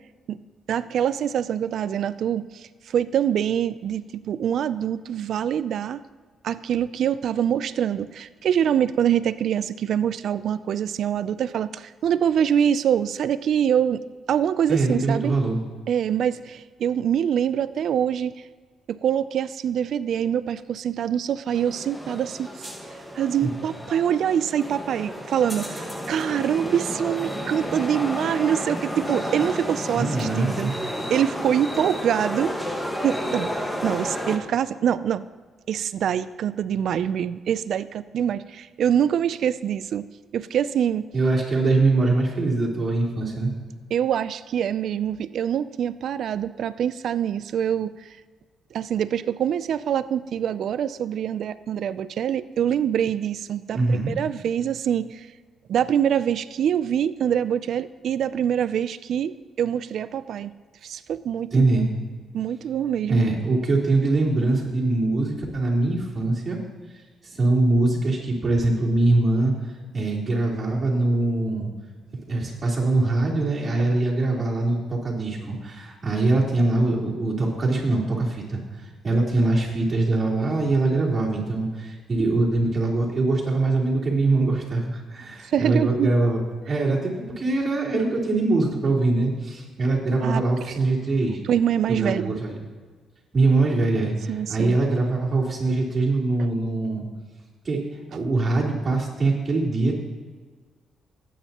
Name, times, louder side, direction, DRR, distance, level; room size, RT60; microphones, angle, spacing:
voice 1, 0.7-6.0 6.4-14.0 14.3-15.3 15.9-18.3 18.9-22.5 23.1-30.7 31.1-32.5 33.0-33.5 33.8-35.2 35.7-40.1 40.3-41.1 43.9-47.9 48.7-55.3 55.7-60.5 60.8-61.6 62.3-63.3 85.5-86.1 90.2-90.8 91.4-92.4 94.3-94.8, right 9 dB, 65° right, 15 dB, 0.4 m, -24 dB
voice 2, 14.7-15.6 23.4-23.5 29.9-30.7 41.1-43.5 53.7-54.1 61.5-61.9 63.1-66.6 67.2-69.5 69.9-71.7 72.3-78.6 79.0-86.4 86.7-91.4 91.9-92.6 93.3-97.0 97.6-97.8 98.1-99.9, right 2 dB, 35° right, -4 dB, 3.6 m, -23 dB
sound 1, 21.5-34.4, equal, 5° left, 1.5 m, -31 dB
18.0 x 9.3 x 2.9 m, 1.5 s
cardioid pair, 90°, 0 cm